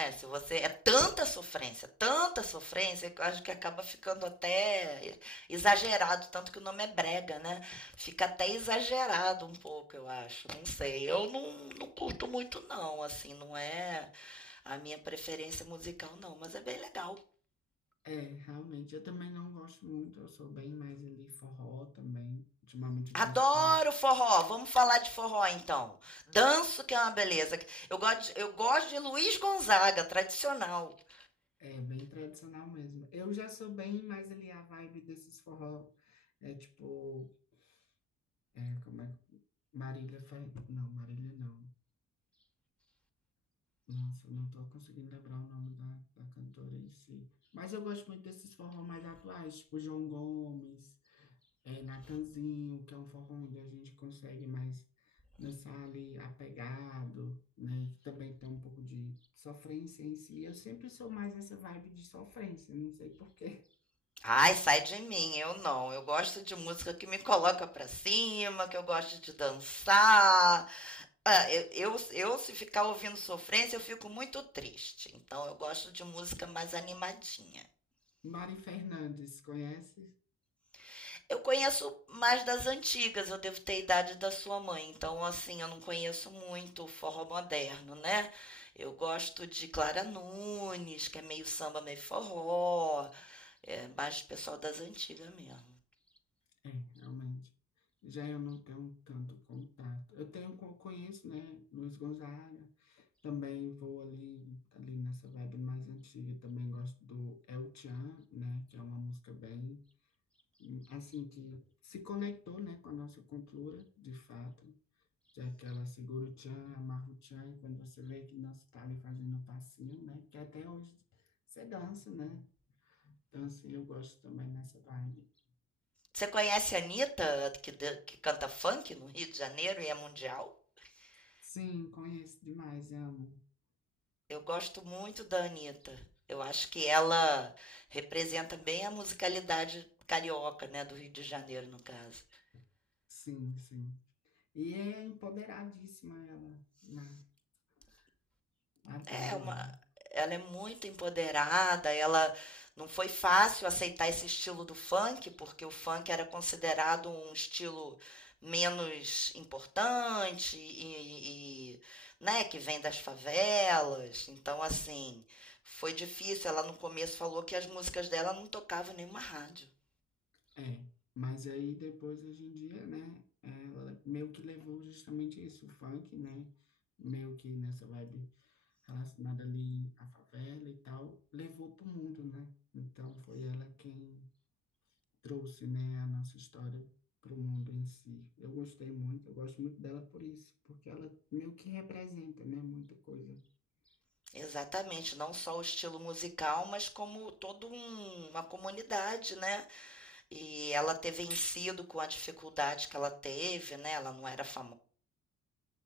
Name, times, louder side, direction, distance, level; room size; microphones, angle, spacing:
voice 1, 0.0-17.2 23.1-31.3 64.2-77.6 80.7-95.6 126.1-130.5 130.8-131.1 134.3-136.0 136.3-139.8 140.1-142.2 149.1-149.6 150.1-169.7 194.3-204.7, equal, 5° left, 2.2 m, -34 dB
voice 2, 18.0-23.8 31.6-37.3 37.6-37.8 38.5-39.4 39.7-41.7 43.9-47.3 47.5-51.3 51.6-63.6 78.2-80.1 96.6-97.5 98.0-109.8 110.6-114.7 115.3-121.0 121.6-122.4 122.9-125.3 131.4-133.4 143.1-144.0 144.5-147.2 147.9-148.0 148.8-149.8 170.6-170.9 171.2-176.5 177.0-184.2 185.2-186.9 187.2-193.4, left 5 dB, 65° left, 1.5 m, -44 dB
8.2 x 6.8 x 5.6 m
cardioid pair, 90°, 30 cm